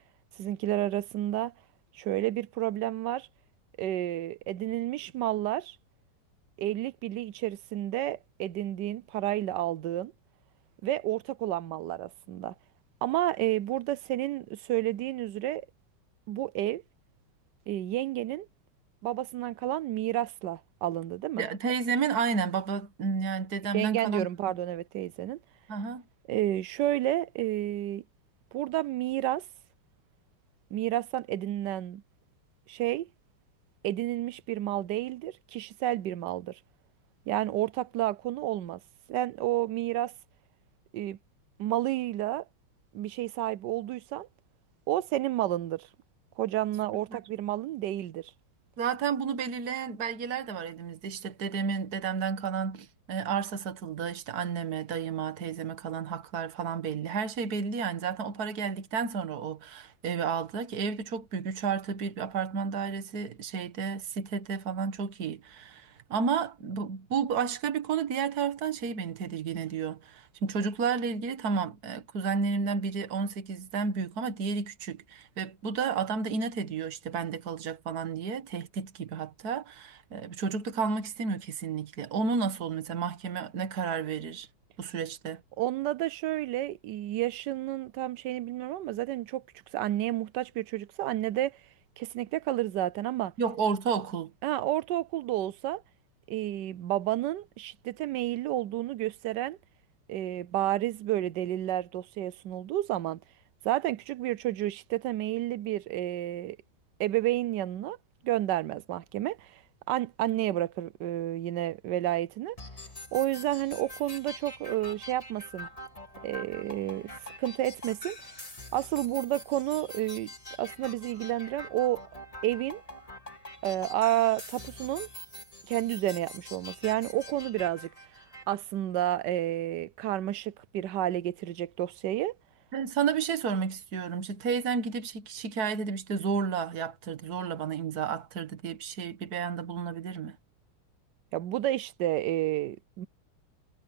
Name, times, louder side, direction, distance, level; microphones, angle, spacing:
voice 1, 0.4-1.5 1.9-3.3 3.8-5.8 6.6-10.1 10.8-12.5 13.0-15.7 16.3-16.8 17.7-18.5 19.0-21.5 23.7-25.4 26.3-28.0 28.5-29.4 30.7-32.0 32.7-33.1 33.8-36.6 37.3-38.8 39.1-40.1 40.9-41.2 41.6-42.4 42.9-44.3 44.9-45.9 46.4-48.3 85.6-89.4 89.7-91.6 92.0-93.3 94.4-95.8 96.3-99.6 100.1-103.2 103.6-106.6 107.0-108.0 108.2-109.6 109.9-112.6 113.1-115.7 116.2-118.2 118.7-120.3 120.6-122.0 122.4-122.8 123.6-125.1 125.7-127.9 128.5-132.4 141.3-143.1, right 14 dB, 70° right, 1.1 m, -30 dB
voice 2, 21.4-24.3 25.7-26.0 48.8-84.5 84.8-85.4 93.4-94.3 132.7-140.4, right 6 dB, 50° right, 1.9 m, -31 dB
sound 1, 112.6-128.6, left 1 dB, 15° left, 2.4 m, -45 dB
omnidirectional pair, 2.4 m